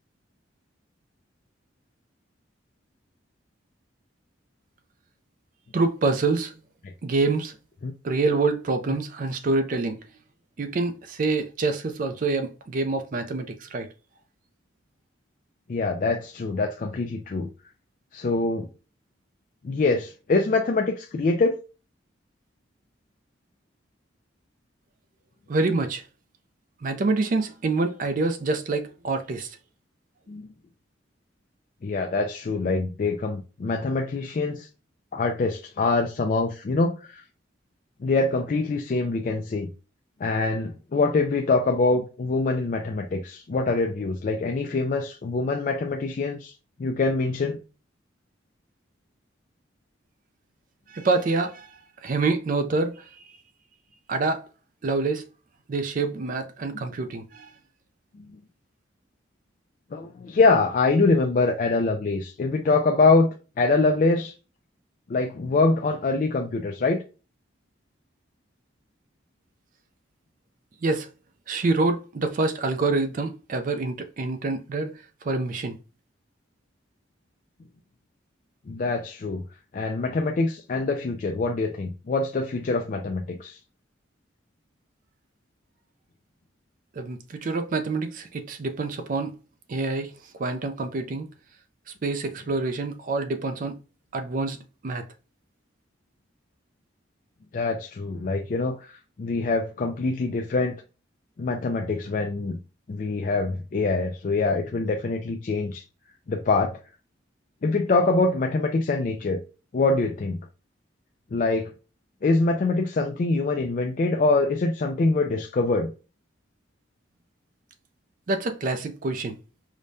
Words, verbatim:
Through puzzles, games, real world problems, and storytelling. You can say chess is also a game of mathematics, right? Yeah, that's true. That's completely true. So, yes, is mathematics creative? Very much. Mathematicians invent ideas just like artists. Yeah, that's true. Like they come, mathematicians, artists are some of, you know, they are completely same, we can say. And what if we talk about women in mathematics? What are your views? Like any famous woman mathematicians you can mention? Hypatia, Hemi Noether, Ada Lovelace, they shaped math and computing. Um, Yeah, I do remember Ada Lovelace. If we talk about Ada Lovelace, like worked on early computers, right? Yes, she wrote the first algorithm ever int- intended for a machine. That's true. And mathematics and the future. What do you think? What's the future of mathematics? The future of mathematics it depends upon A I, quantum computing, space exploration, all depends on advanced math. That's true. Like, you know, we have completely different mathematics when we have A I. So, yeah, it will definitely change the path. If we talk about mathematics and nature, what do you think? Like, is mathematics something human invented or is it something we discovered? That's a classic question.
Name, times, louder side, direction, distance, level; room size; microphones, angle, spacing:
voice 1, 5.7-6.5 7.0-7.6 8.0-10.0 10.6-13.9 25.5-26.0 26.8-29.6 50.9-53.1 54.1-54.5 54.8-55.2 55.7-57.5 70.8-71.1 71.5-74.9 75.2-75.8 87.0-89.4 89.7-90.1 90.4-91.3 92.0-93.8 94.1-94.6 94.8-95.0 118.3-119.4, right 3 dB, 45° right, 0.4 m, -26 dB
voice 2, 15.7-17.5 18.1-18.7 19.6-21.6 30.3-30.5 31.8-34.7 35.1-37.2 38.0-39.7 40.2-46.5 46.8-47.6 59.9-64.3 65.1-67.0 78.7-79.4 79.7-83.6 97.5-100.8 101.4-102.6 102.9-105.8 106.3-106.8 107.6-109.4 109.7-110.4 111.3-111.7 112.2-115.9, left 3 dB, 45° left, 0.3 m, -24 dB
4.9 x 2.1 x 2.6 m
head